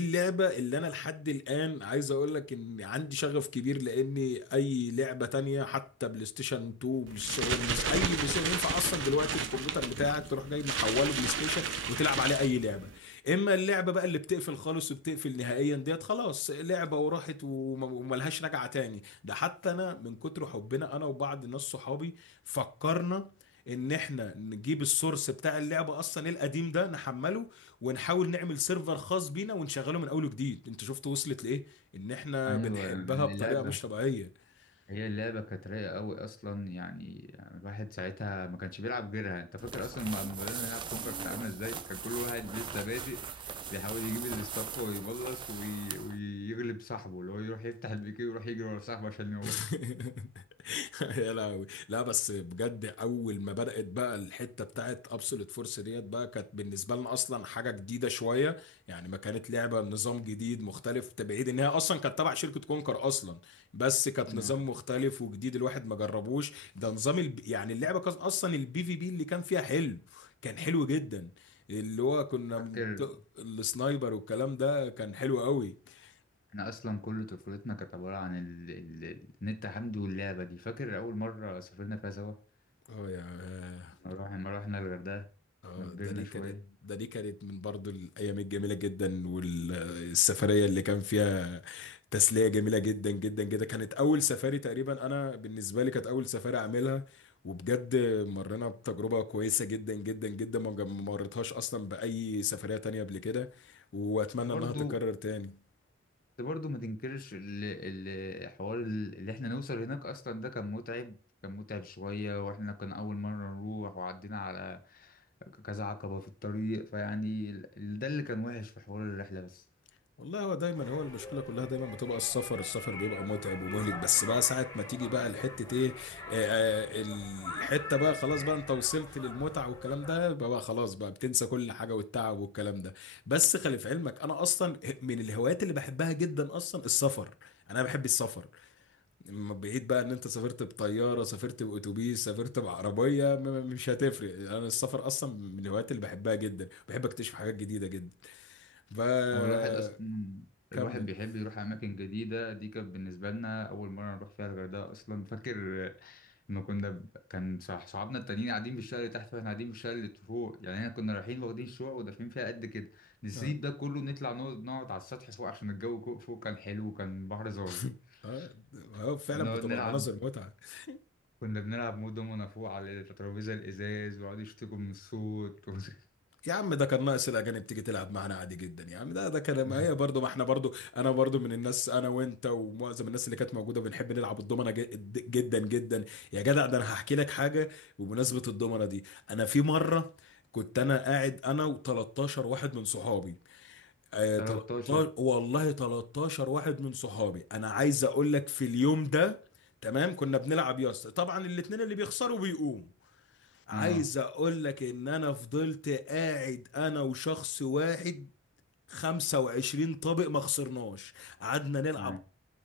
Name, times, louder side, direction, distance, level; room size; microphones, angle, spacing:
voice 1, 0.0-23.3 23.7-31.6 31.9-34.3 49.4-50.3 50.6-71.3 71.7-73.1 73.4-76.1 82.9-83.9 85.6-86.5 86.8-97.0 97.4-105.6 120.2-138.6 139.2-149.9 150.7-151.1 163.3-163.5 167.7-167.9 168.2-171.0 176.4-194.6 194.9-199.4 199.8-202.9 203.7-208.3 208.9-212.2, left 5 dB, 70° left, 0.5 m, -32 dB
sound 1, 7.1-13.0, right 6 dB, 90° right, 0.7 m, -34 dB
voice 2, 32.4-33.8 34.9-49.6 64.3-64.5 72.7-73.1 76.5-82.3 84.0-85.3 85.8-86.6 104.5-105.0 106.4-115.2 115.6-119.6 149.3-150.4 150.7-167.8 168.3-168.5 169.3-170.1 171.4-176.0 179.6-179.9 194.4-195.1 203.7-204.0 212.0-212.2, left 2 dB, 50° left, 0.8 m, -38 dB
sound 2, 39.6-46.2, right 7 dB, 25° right, 0.4 m, -40 dB
sound 3, 120.8-130.3, left 3 dB, 20° left, 1.4 m, -43 dB
8.6 x 3.6 x 4.8 m
head